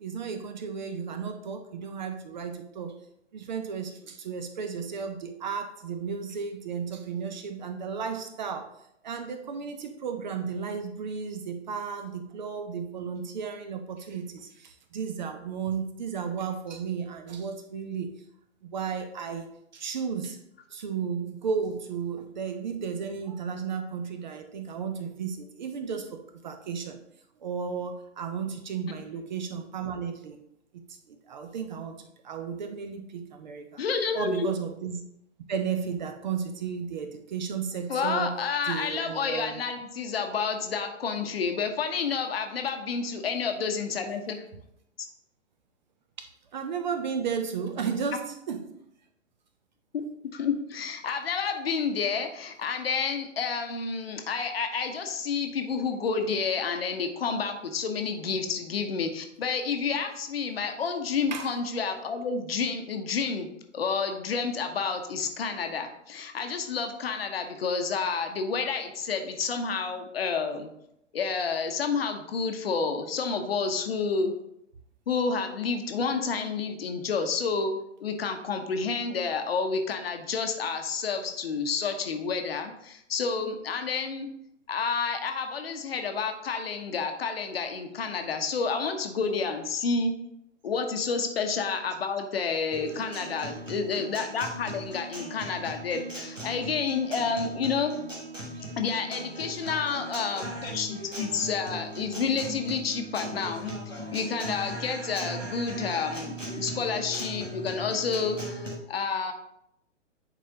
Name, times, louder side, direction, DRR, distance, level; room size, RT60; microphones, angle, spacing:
voice 1, 0.0-2.9 3.3-8.7 9.0-18.1 18.6-19.5 19.7-20.4 20.7-27.0 27.4-30.4 30.9-33.8 34.1-35.0 35.5-39.6 46.2-48.7 61.3-61.5 97.1-97.6, right 6 dB, 40° right, 7 dB, 0.6 m, -34 dB
voice 2, 33.8-34.5 37.9-44.5 49.9-50.0 50.3-70.7 71.1-74.3 75.1-77.7 78.0-84.3 84.7-90.1 90.6-98.0 98.8-109.3, left 5 dB, 50° left, 6 dB, 0.9 m, -30 dB
Guitar, 92.7-108.7, right 1 dB, 90° right, 1.6 m, -38 dB
9.9 x 4.2 x 2.8 m, 0.79 s
figure-of-eight pair, 120°, 37 cm